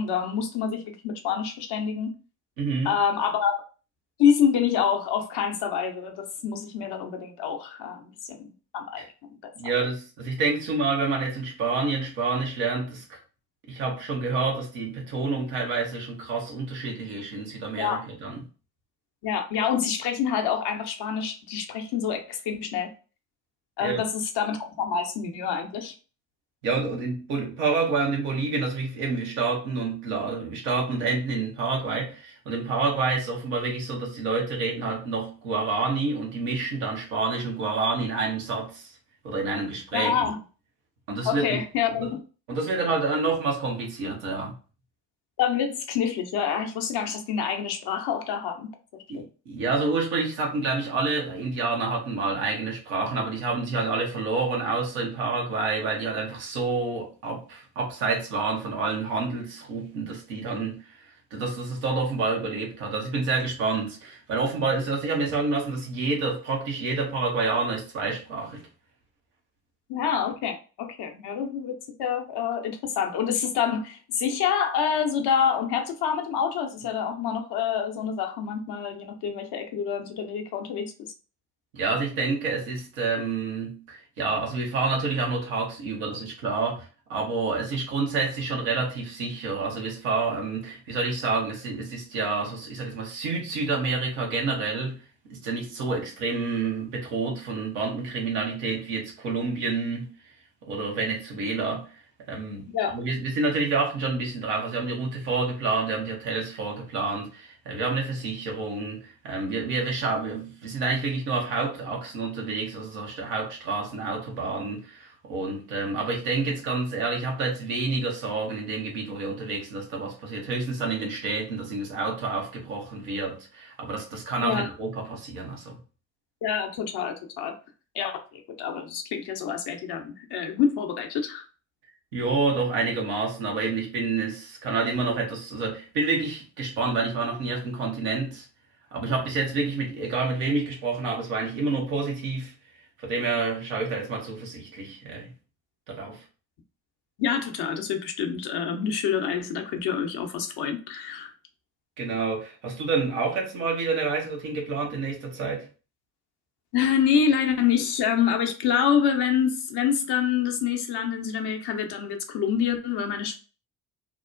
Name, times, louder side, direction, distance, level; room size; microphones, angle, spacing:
voice 1, 0.0-2.1 2.8-3.6 4.2-9.0 9.4-9.5 17.8-18.0 19.2-22.9 23.8-25.9 39.9-40.4 41.2-42.2 45.4-48.7 49.1-49.2 69.9-80.9 102.7-102.9 124.4-124.7 126.4-127.6 127.9-131.4 147.2-151.3 156.7-163.4, left 7 dB, 55° left, 0.7 m, -27 dB
voice 2, 2.6-2.9 9.0-9.1 9.6-13.2 13.7-18.4 23.8-24.0 26.6-38.9 39.2-40.3 41.1-41.6 42.0-42.1 42.5-44.6 49.1-60.8 61.3-68.6 81.7-95.0 95.3-100.1 100.6-101.9 102.3-125.8 132.1-138.4 138.9-142.5 143.0-145.3 145.9-146.2 152.0-155.7, right 4 dB, 80° right, 0.9 m, -28 dB
2.9 x 2.0 x 2.5 m
hypercardioid pair, 40°, 47 cm